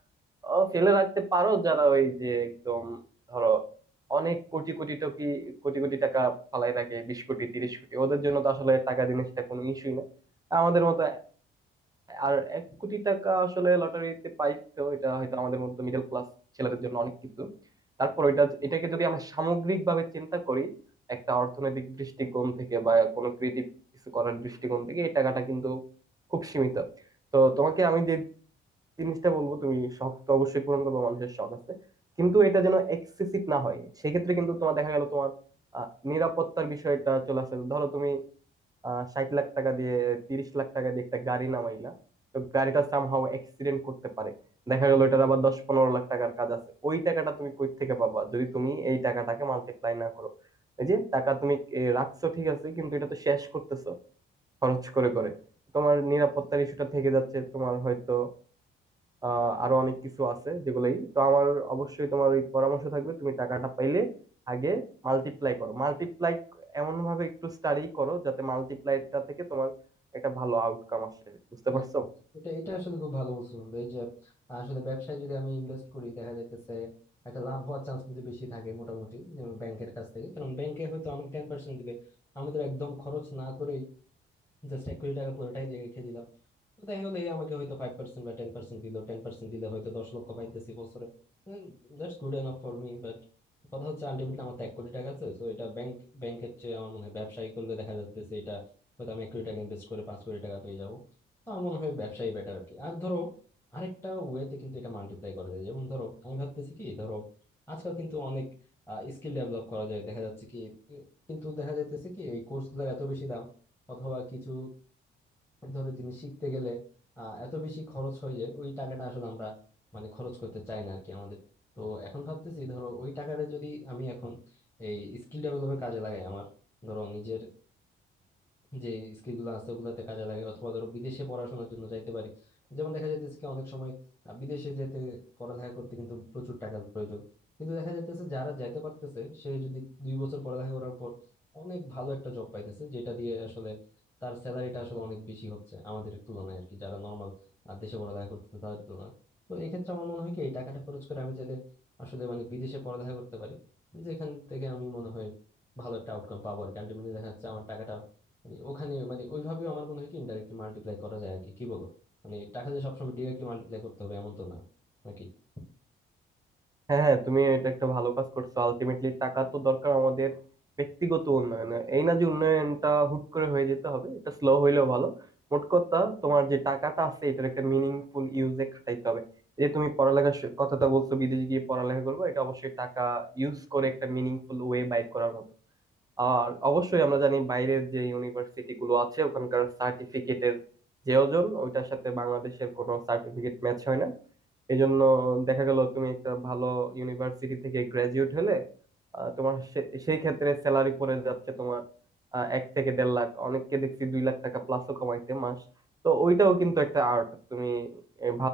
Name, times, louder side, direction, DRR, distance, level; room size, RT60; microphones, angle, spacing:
voice 1, 0.4-3.0 3.3-3.6 4.1-10.0 10.5-11.2 12.1-16.2 16.6-17.1 17.4-17.5 18.0-20.7 21.1-23.7 24.1-25.8 26.3-26.8 27.3-28.2 29.0-31.6 32.2-35.3 35.7-38.2 38.8-41.9 42.3-44.3 44.7-50.3 50.8-53.9 54.6-55.3 55.7-58.3 59.2-64.1 64.5-69.2 69.5-69.7 70.2-71.1 71.7-72.0 166.9-170.4 170.8-175.1 175.5-179.2 179.6-185.4 186.2-190.6 191.1-194.1 194.7-198.6 199.1-201.8 202.3-205.6 206.0-208.5, right 3 dB, 20° right, 7 dB, 0.5 m, -27 dB
voice 2, 72.4-76.9 77.2-82.0 82.3-83.8 84.6-86.3 86.8-91.1 91.5-93.2 93.7-98.6 99.0-101.0 101.5-103.3 103.7-107.2 107.7-108.4 108.9-113.5 113.9-114.7 115.6-116.8 117.2-119.6 119.9-121.4 121.8-124.4 124.8-126.5 126.8-127.5 128.7-132.3 132.7-133.9 134.2-137.2 137.6-141.1 141.5-143.8 144.2-147.3 147.6-149.1 149.5-151.6 152.0-153.5 153.9-155.3 155.8-158.0 158.4-161.9 162.2-164.6 165.0-165.3, left 1 dB, 10° left, -4 dB, 1.0 m, -37 dB
5.0 x 2.1 x 3.4 m, 0.42 s
cardioid pair, 90°, 20 cm